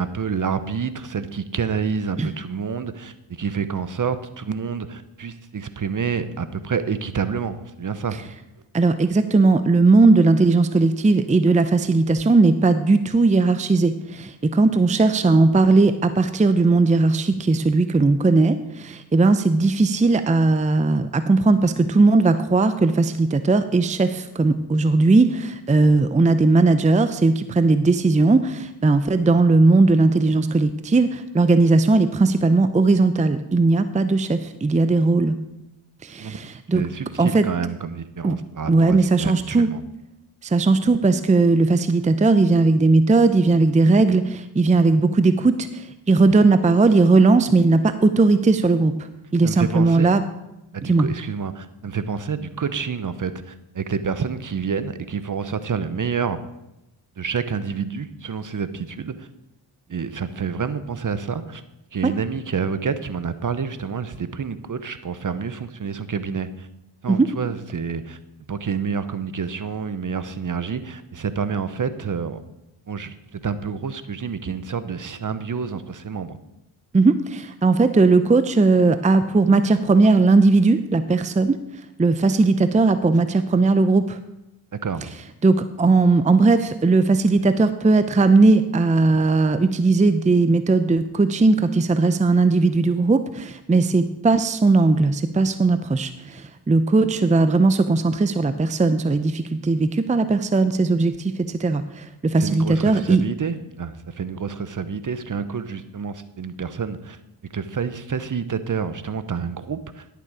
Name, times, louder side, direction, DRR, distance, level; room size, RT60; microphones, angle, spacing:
voice 1, 0.0-8.2 36.2-36.4 36.7-39.8 49.4-50.1 50.7-56.4 57.2-59.3 59.9-61.6 61.9-66.7 67.0-68.2 68.5-72.4 72.9-76.4 84.8-85.1 102.4-107.2 107.5-110.1, right 6 dB, 40° right, 13 dB, 0.9 m, -28 dB
voice 2, 8.7-35.4 36.0-36.8 37.2-37.4 38.2-38.3 38.7-39.7 40.4-48.9 49.3-50.2 50.8-51.1 62.0-62.1 67.1-67.3 76.9-81.6 82.0-84.2 85.4-103.2, right 3 dB, 15° right, 11 dB, 0.6 m, -18 dB
11.0 x 6.9 x 4.9 m, 0.90 s
supercardioid pair, 40°, 48 cm